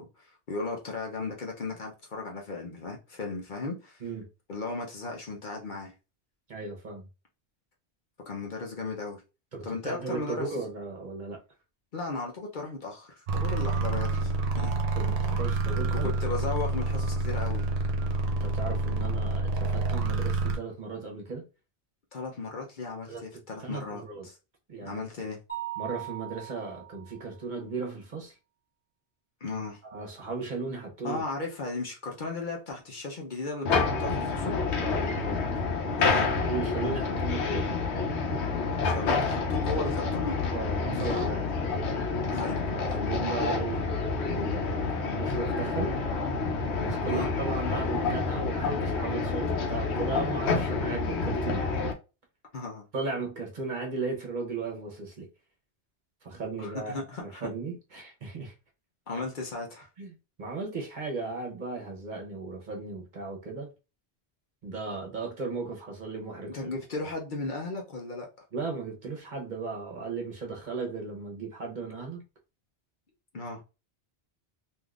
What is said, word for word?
ويقولها بطريقة جامدة كده كأنك قاعد بتتفرج على فيلم، فاهم فيلم فاهم امم. اللي هو ما تزهقش وانت قاعد معاه. ايوه فاهم. فكان مدرس جامد أوي. طب كنت طب انت ايه بتحب أكتر الطابور مدرس؟ ولا ولا لا؟ لا أنا على طول كنت بروح متأخر طابور الأحضريات. كنت بتخش طابور ده؟ وكنت بزوغ من حصص كتير أوي. انت تعرف ان انا اترفدت من المدرسة ثلاث مرات قبل كده؟ تلات مرات ليه؟ عملت ايه ثلاث في التلات ثلاث مرات؟ مرات يعني. عملت ايه؟ مرة في المدرسة كان في كرتونة كبيرة في الفصل، اه آه، صحابي شالوني اه حطوني. عارفها دي، مش الكرتونة دي اللي هي بتاعت الشاشة الجديدة اللي بنحطها في الفصول؟ صحابي شالوني حطوني جوه. شالوك حطوك جوه الكرتونة؟ اه بسرعة يعني. فجيت بقى ايه، المفروض احتفل، الناس كلها طبعا قعدوا يتكلموا ومحدش عمل صوت وبتاع كده، معرفش انا قاعد في الكرتونة. اه طالع من الكرتونة عادي، لقيت الراجل واقف باصص لي، فخدني بقى رفدني. عملت إيه ساعتها؟ ما عملتش حاجة، قعد بقى يهزقني ورفدني وبتاع وكده. ده ده أكتر موقف حصل لي محرج في طب جبت له المدرسة. حد من أهلك ولا لأ؟ لا ما جبتلوش حد بقى، وقال لي مش هدخلك غير لما تجيب حد من أهلك. اه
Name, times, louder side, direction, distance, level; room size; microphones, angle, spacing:
voice 1, 0.0-4.0 4.5-5.9 8.3-9.2 9.6-10.5 11.9-14.8 16.0-17.7 22.1-24.4 24.8-25.4 29.4-29.8 31.0-34.6 35.9-36.3 38.8-40.4 42.3-42.7 47.1-47.3 52.5-52.8 56.6-57.5 59.1-59.9 66.5-68.3 73.3-73.6, left 3 dB, 55° left, 0.8 m, -36 dB
voice 2, 6.5-7.1 9.5-11.4 14.9-16.1 18.3-21.4 23.1-23.2 23.6-24.3 24.7-25.1 25.8-28.4 29.8-31.2 34.8-35.4 36.4-37.7 40.5-41.6 42.7-43.9 44.1-46.0 46.7-51.6 52.9-55.3 56.2-58.5 60.0-63.7 64.6-66.7 68.5-72.2, right 3 dB, 45° right, 1.0 m, -36 dB
sound 1, 13.3-20.6, right 2 dB, 75° right, 0.9 m, -28 dB
Mallet percussion, 25.5-27.3, right 15 dB, 10° left, 0.5 m, -39 dB
sound 2, 33.7-51.9, left 4 dB, 85° left, 1.0 m, -28 dB
3.5 x 2.7 x 2.4 m
omnidirectional pair, 1.1 m